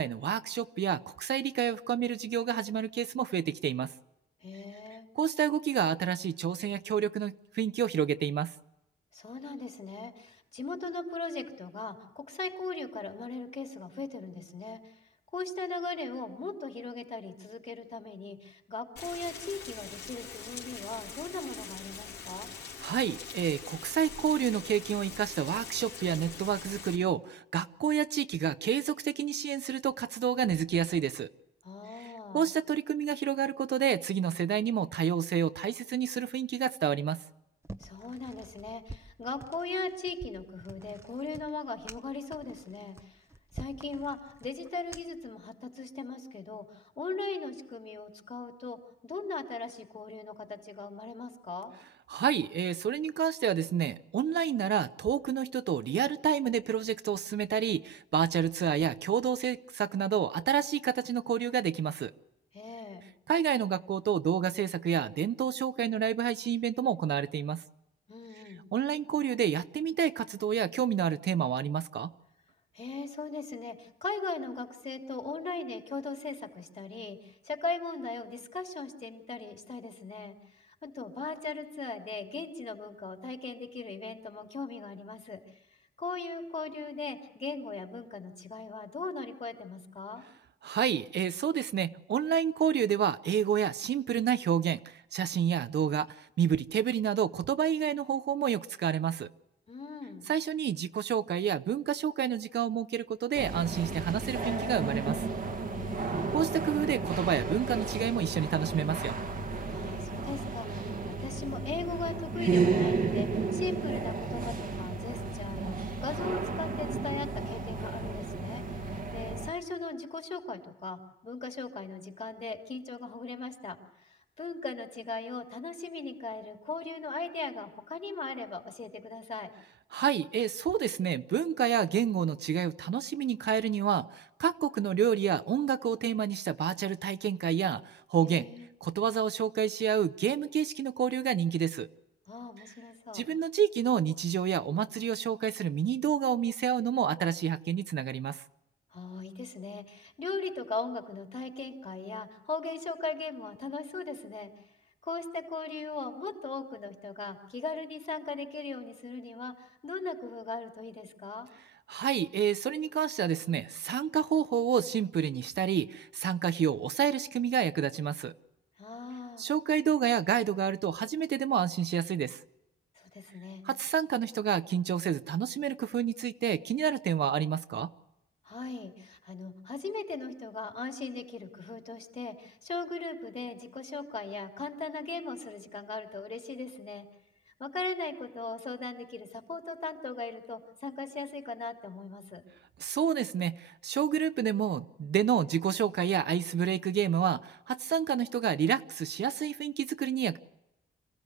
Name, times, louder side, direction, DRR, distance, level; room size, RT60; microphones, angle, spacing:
voice 1, 0.0-3.9 5.2-8.5 22.8-31.3 32.0-37.2 52.1-62.1 63.3-67.6 68.7-72.1 90.6-99.3 100.3-105.3 106.0-109.2 129.9-138.5 138.8-141.9 143.1-148.4 161.9-168.3 169.4-172.4 173.6-177.9 192.8-200.4, right 9 dB, 80° right, 13 dB, 0.7 m, -29 dB
voice 2, 4.4-5.1 9.1-15.0 15.3-22.5 31.6-32.5 37.8-43.2 43.5-48.8 49.0-51.7 62.5-63.0 68.1-68.6 72.7-85.4 86.0-90.2 99.7-100.3 105.7-106.4 109.7-129.5 138.2-138.7 142.3-143.2 148.9-154.5 155.0-161.5 168.8-169.5 173.0-173.6 178.4-187.1 187.6-192.4, left 3 dB, 40° left, 3 dB, 3.1 m, -39 dB
Rain, 19.0-27.0, left 6 dB, 80° left, 3.4 m, -44 dB
sound 1, 37.6-45.3, right 2 dB, 15° right, 0.9 m, -48 dB
sound 2, 103.3-119.5, right 4 dB, 50° right, 1.4 m, -33 dB
26.5 x 15.5 x 8.3 m, 0.91 s
wide cardioid pair, 135°, 17 cm